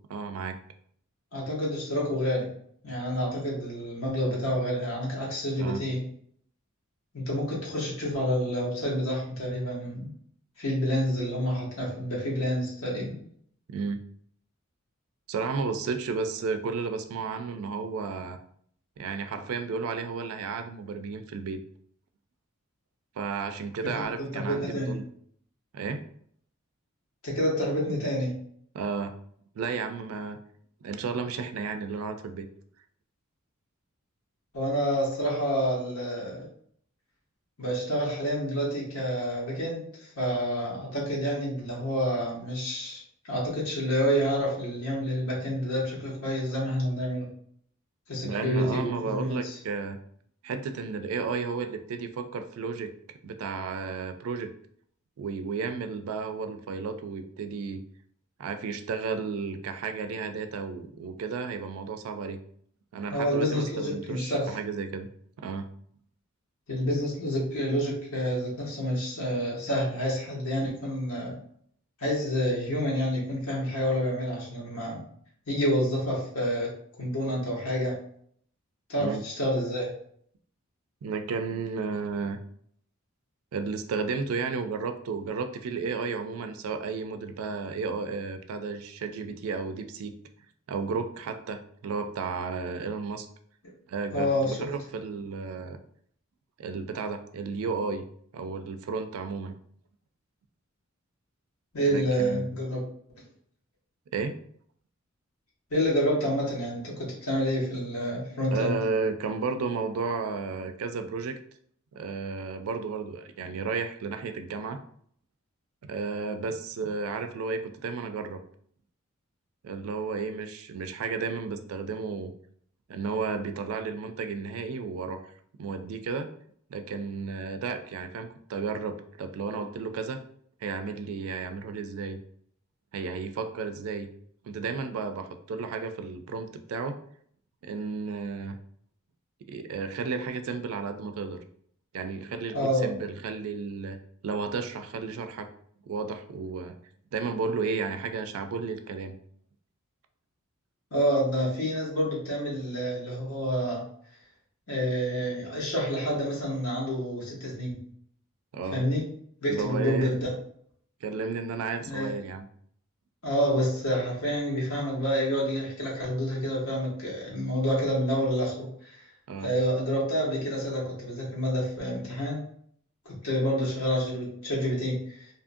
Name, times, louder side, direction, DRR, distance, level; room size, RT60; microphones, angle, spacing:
voice 1, 0.1-0.6 5.6-5.8 13.7-14.0 15.3-18.4 19.0-21.6 23.2-25.0 25.7-26.0 28.7-29.1 29.6-30.4 30.8-32.5 48.2-50.0 50.4-52.9 53.2-54.5 55.2-57.8 58.4-62.4 62.9-65.1 65.4-65.7 79.0-79.2 81.0-82.4 83.5-90.1 90.7-93.3 93.9-95.8 96.6-98.0 98.3-99.6 101.9-102.5 104.1-104.3 108.5-111.4 111.9-114.8 115.8-118.4 119.6-122.3 122.9-125.2 125.6-126.3 126.7-130.2 130.6-132.2 132.9-134.1 134.4-137.0 137.6-138.6 139.5-141.4 141.9-144.0 144.2-145.5 145.9-146.7 147.1-149.1 158.5-158.8 159.5-160.1 161.0-162.4 169.3-169.5, right 4 dB, 80° right, 8 dB, 0.3 m, -33 dB
voice 2, 1.3-2.5 2.8-6.0 7.1-10.1 10.6-13.2 24.0-24.9 27.2-28.3 34.5-36.5 37.6-47.3 48.1-49.4 63.1-64.5 66.7-71.4 72.0-75.0 75.5-76.7 77.0-77.9 78.9-79.9 94.1-94.7 101.7-102.8 105.7-108.7 142.5-142.9 150.9-153.8 154.7-157.8 158.7-159.1 159.4-160.3 161.8-162.1 163.2-169.0 169.4-172.4 173.0-175.3, equal, 80° left, -4 dB, 1.2 m, -28 dB
2.7 x 2.4 x 2.6 m, 0.63 s
head